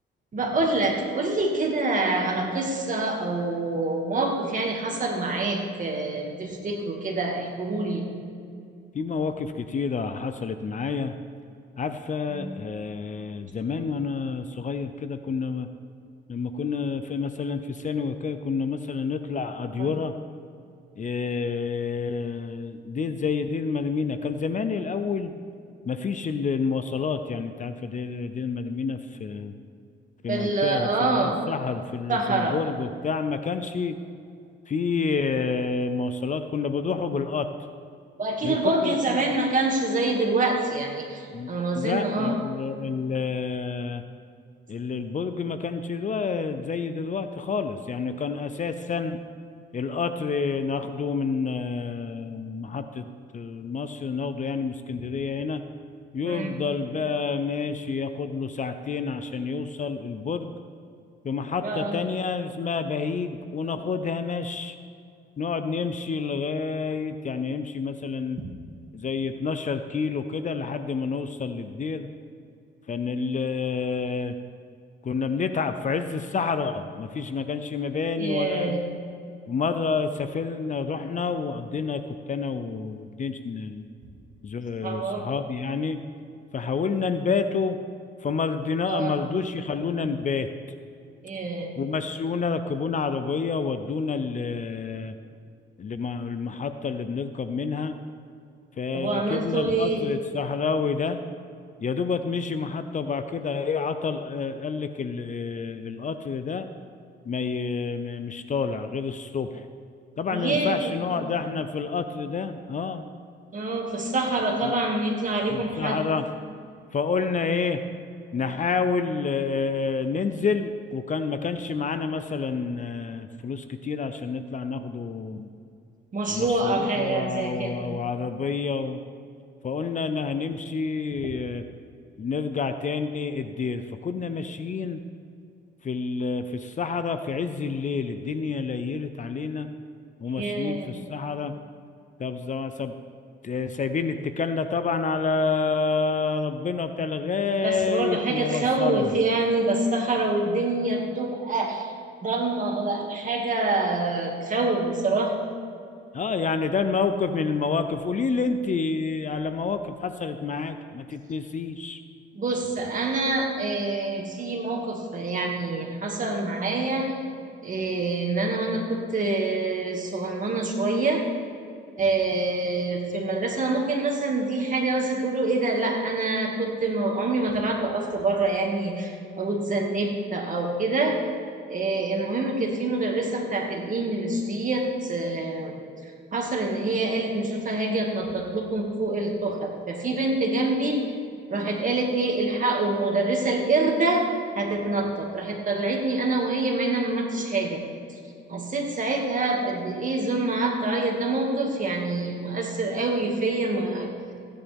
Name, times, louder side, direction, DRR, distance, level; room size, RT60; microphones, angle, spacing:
voice 1, 0.3-8.1 12.3-12.5 19.8-19.9 30.3-31.4 32.1-32.6 38.2-42.4 56.2-56.6 61.6-61.9 78.2-78.8 84.8-85.2 88.9-89.3 91.2-91.7 98.9-100.1 110.3-110.9 113.5-116.0 126.1-127.9 140.4-141.0 147.6-151.9 152.2-155.3 162.3-167.2 167.6-171.2 172.0-181.2 181.7-185.7 186.0-191.0 191.5-194.2 194.5-197.8 198.5-204.1, right 2 dB, 40° right, 0 dB, 2.2 m, -26 dB
voice 2, 8.9-11.1 11.8-15.7 16.3-20.1 21.0-25.3 25.9-29.5 30.2-34.0 34.7-37.5 38.4-39.0 39.2-39.3 41.3-44.0 44.7-49.2 49.7-53.1 53.3-55.6 56.1-60.5 61.2-64.8 65.4-68.4 68.9-72.1 72.9-74.3 75.0-78.7 79.5-83.8 84.4-86.0 86.5-87.8 88.2-90.5 91.8-95.1 95.8-97.9 98.8-101.2 101.8-106.7 107.2-109.7 110.2-113.0 114.6-114.7 115.5-116.3 116.9-117.8 118.3-125.5 126.3-129.0 129.6-131.6 132.2-135.0 135.8-139.7 140.2-141.5 142.2-142.9 143.4-149.2 156.1-162.0, left 5 dB, 40° left, 10 dB, 0.6 m, -29 dB
15.5 x 10.0 x 3.6 m, 2.4 s
cardioid pair, 90°, 20 cm